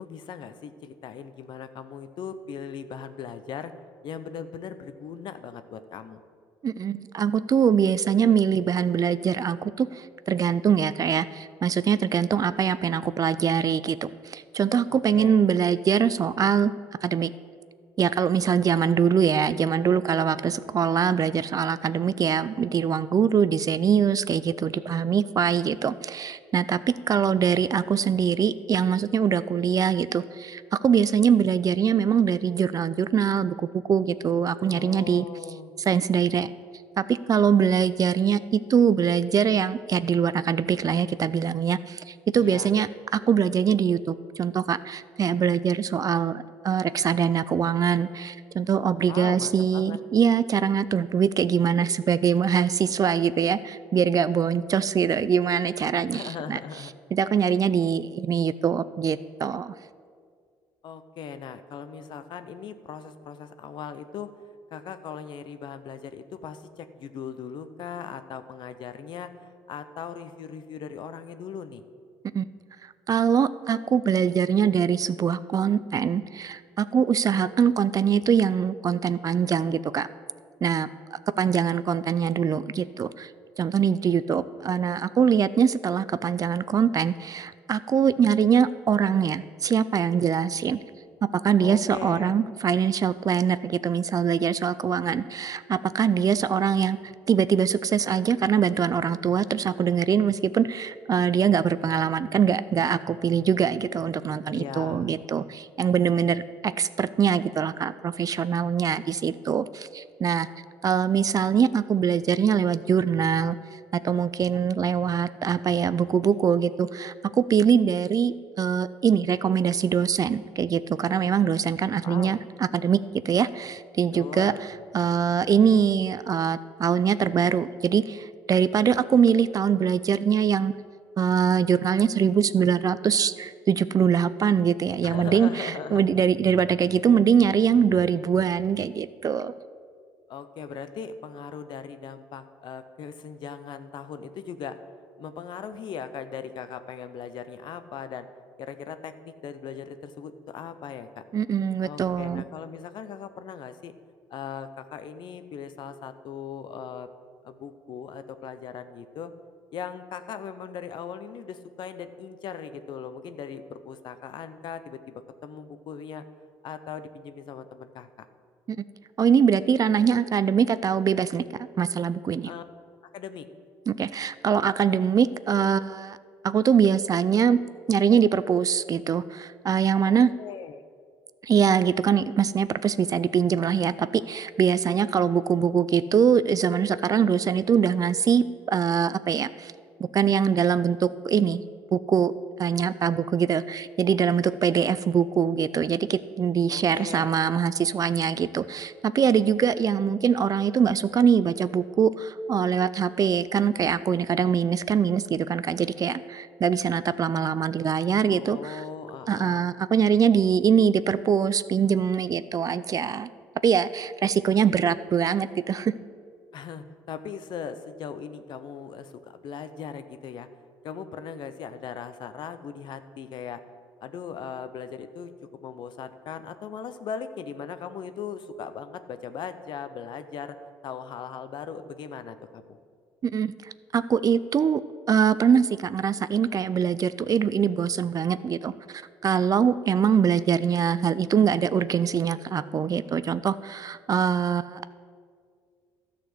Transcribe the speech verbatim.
Oh, bisa nggak sih ceritain gimana kamu itu pilih bahan belajar yang benar-benar berguna banget buat kamu? Mhm, aku tuh biasanya milih bahan belajar aku tuh tergantung ya, Kak, ya. Maksudnya tergantung apa yang pengen aku pelajari gitu. Contoh aku pengen belajar soal akademik. Ya kalau misal zaman dulu ya, zaman dulu kalau waktu sekolah belajar soal akademik ya di ruang guru, di Zenius kayak gitu, di Pahamify gitu. Nah, tapi kalau dari aku sendiri yang maksudnya udah kuliah gitu, aku biasanya belajarnya memang dari jurnal-jurnal, buku-buku gitu. Aku nyarinya di Oh, Science Direct. Tapi kalau belajarnya itu belajar yang ya di luar akademik lah ya kita bilangnya, itu iya. biasanya aku belajarnya di YouTube. Contoh Kak, kayak belajar soal eh, reksadana keuangan, contoh Wow, mantap obligasi, banget. ya cara ngatur duit kayak gimana sebagai mahasiswa gitu ya biar gak boncos gitu, gimana caranya. Nah, itu aku nyarinya di ini YouTube gitu. Oke, nah kalau misalkan ini proses-proses awal itu Kakak kalau nyari bahan belajar itu pasti cek judul dulu kah? Atau pengajarnya? Atau review-review dari orangnya dulu nih? Mhm. Kalau aku belajarnya dari sebuah konten, aku usahakan kontennya itu yang konten panjang gitu, Kak. Nah, kepanjangan kontennya dulu gitu. Contoh nih di YouTube, eee, nah aku lihatnya setelah kepanjangan konten, aku nyarinya orangnya, siapa yang jelasin. Apakah dia Oke, seorang financial planner gitu, misal belajar soal keuangan. Apakah dia seorang yang tiba-tiba sukses aja karena bantuan orang tua, terus aku dengerin meskipun Eee, dia nggak berpengalaman, kan nggak nggak aku pilih juga gitu untuk nonton itu, iya. gitu. Yang bener-bener expertnya gitu loh Kak, profesionalnya di situ. Nah, kalau misalnya aku belajarnya lewat jurnal atau mungkin lewat apa ya, buku-buku gitu, aku pilih dari, eee, ini rekomendasi dosen, kayak gitu. Karena memang dosen kan ahlinya Wow, akademik gitu ya, dan juga, betul. eee, ini, eee, tahunnya terbaru. Jadi daripada aku milih tahun belajarnya yang Eee, jurnalnya seribu sembilan ratus tujuh puluh delapan gitu ya, yang mending wedi dari daripada kayak gitu mending nyari yang dua ribuan kayak gitu. Oke, berarti pengaruh dari dampak, eee, kesenjangan tahun itu juga mempengaruhi ya, Kak, dari Kakak pengen belajarnya apa dan kira-kira teknik dari belajar tersebut itu apa ya, Kak? Mhm, Oke, nah betul. kalau misalkan Kakak pernah nggak sih, eee, Kakak ini pilih salah satu, eee eee, buku atau pelajaran gitu, yang Kakak memang dari awal ini udah sukain dan incar gitu loh, mungkin dari perpustakaan kah, tiba-tiba ketemu bukunya, atau dipinjemin sama teman Kakak? Mhm. Oh ini berarti ranahnya akademik atau bebas nih Kak, masalah buku ini? Eee, akademik. Oke, kalau akademik, eee, aku tuh biasanya nyarinya di perpus gitu, eee, yang mana Oke. iya gitu kan, maksudnya perpus bisa dipinjam lah ya, tapi biasanya kalau buku-buku gitu zaman sekarang dosen itu udah ngasih, eee, apa ya, bukan yang dalam bentuk ini, buku, eee, nyata buku gitu, jadi dalam bentuk P D F buku gitu, jadi kit di-share Oke. sama mahasiswanya gitu. Tapi ada juga yang mungkin orang itu nggak suka nih baca buku, eee, lewat H P, kan kayak aku ini kadang minus kan minus gitu kan Kak, jadi kayak nggak bisa natap lama-lama di layar gitu. Oh, heeh. Heeh, aku nyarinya di ini, di perpus, pinjem gitu aja. Tapi ya resikonya berat banget gitu. Tapi se sejauh ini kamu, eee, suka belajar gitu ya, kamu pernah nggak sih ada rasa ragu di hati kayak, "Aduh, eee, belajar itu cukup membosankan," atau malah sebaliknya di mana kamu itu suka banget baca-baca, belajar, tahu hal-hal baru, bagaimana tuh kamu? Mhm, aku itu, eee, pernah sih Kak ngerasain kayak belajar tuh, "Aduh ini bosen banget," gitu. Kalau emang belajarnya hal itu nggak ada urgensinya ke aku gitu. Contoh, eee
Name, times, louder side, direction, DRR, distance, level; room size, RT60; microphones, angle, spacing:
voice 1, 0.0-3.7 4.0-6.2 14.9-15.4 34.7-35.7 42.4-42.7 49.0-50.0 56.1-56.9 60.8-64.3 64.7-71.8 91.6-92.3 104.5-105.1 122.0-122.4 124.1-124.6 135.0-136.0 140.3-144.8 145.2-148.3 148.6-151.2 151.8-153.9 154.3-157.1 157.4-159.3 159.7-166.2 166.6-168.1 172.4-172.6 173.0-173.5 180.0-180.8 196.7-197.3 208.3-209.6 216.5-220.5 220.8-223.6 224.0-225.3 225.6-230.6 230.8-232.8, left 7 dB, 65° left, 11 dB, 0.7 m, -39 dB
voice 2, 6.6-16.7 17.0-17.3 18.0-26.8 27.1-35.3 35.9-36.5 37.0-56.2 56.5-56.6 57.1-59.7 72.3-72.5 73.1-80.1 80.6-83.3 83.6-90.8 91.3-110.5 110.8-113.6 114.0-123.0 123.2-124.5 124.9-130.7 131.2-139.5 151.3-152.4 168.7-168.8 169.2-171.4 171.8-172.5 173.9-176.2 176.4-177.6 177.9-180.3 181.4-189.7 190.0-191.6 191.9-192.3 192.6-208.8 209.3-213.3 213.6-215.9 233.2-233.5 233.9-234.8 235.1-244.9, right 7 dB, 45° right, 16 dB, 0.4 m, -23 dB
12.5 x 4.2 x 7.9 m, 2.1 s
supercardioid pair, 65°, 9 cm